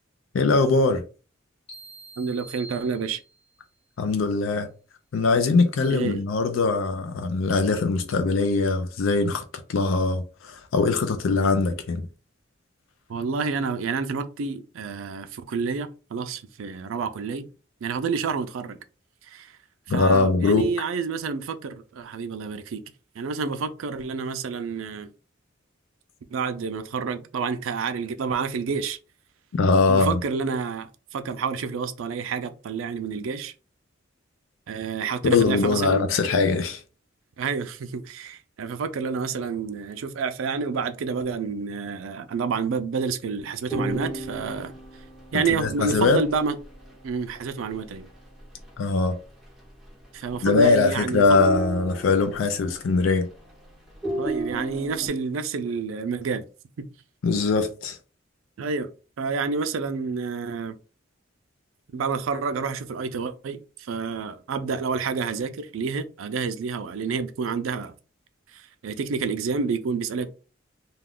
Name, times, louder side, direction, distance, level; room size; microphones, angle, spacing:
voice 1, 0.3-1.0 4.0-4.7 5.1-9.4 9.7-12.1 19.9-20.7 29.5-30.2 35.2-36.8 45.5-46.2 48.8-49.2 50.4-53.3 57.2-58.0, left 3 dB, 75° left, 0.4 m, -21 dB
sound 1, 1.7-3.6, right 2 dB, 30° left, 1.1 m, -46 dB
voice 2, 2.2-3.2 5.9-6.2 13.1-17.5 17.8-18.8 19.2-19.6 19.9-22.8 23.2-25.1 26.3-29.0 29.9-33.5 34.7-36.0 37.4-44.7 45.3-46.5 47.0-48.1 50.1-51.4 54.2-56.4 56.8-56.9 58.6-58.9 59.2-60.7 61.9-67.9 68.5-70.3, right 5 dB, 90° right, 0.4 m, -29 dB
sound 2, 43.7-48.7 49.0-49.1 49.4-49.9 50.2-50.9 51.2-53.5 53.9-55.1, right 1 dB, ahead, 0.7 m, -34 dB
2.3 x 2.3 x 3.5 m
head